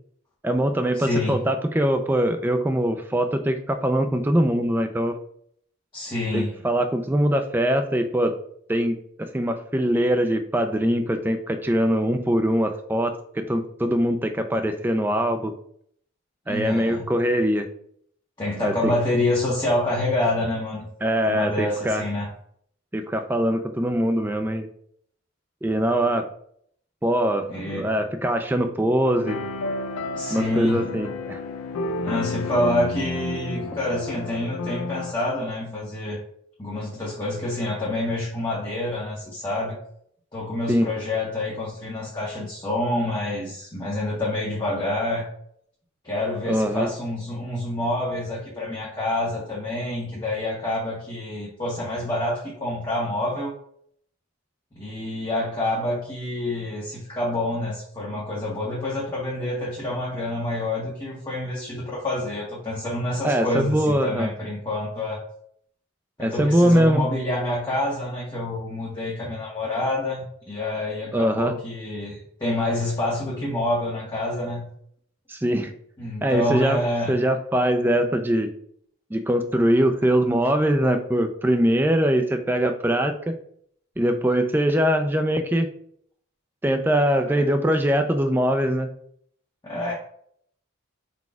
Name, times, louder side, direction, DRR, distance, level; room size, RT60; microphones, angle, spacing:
voice 1, 0.4-5.1 6.3-8.3 8.7-15.5 16.5-17.7 18.6-18.9 21.0-22.0 22.9-24.7 25.6-26.3 27.0-29.4 30.3-31.4 40.7-40.9 46.5-46.9 63.2-64.3 66.2-67.0 71.1-71.5 75.3-75.7 76.2-76.8 77.1-78.5 79.1-83.4 84.0-85.7 86.6-88.9, equal, 10° right, 6 dB, 0.3 m, -22 dB
voice 2, 0.9-1.4 5.9-6.6 16.5-17.1 18.4-20.9 21.2-22.3 27.5-27.9 30.1-30.9 32.0-36.2 36.6-39.8 40.3-45.3 46.0-53.5 54.7-65.2 66.2-74.6 76.0-77.1 87.3-87.5 89.6-89.9, left 1 dB, 20° left, -6 dB, 0.8 m, -27 dB
sound 1, 29.0-35.1, left 2 dB, 85° left, 0.4 m, -31 dB
4.1 x 2.3 x 4.5 m, 0.65 s
head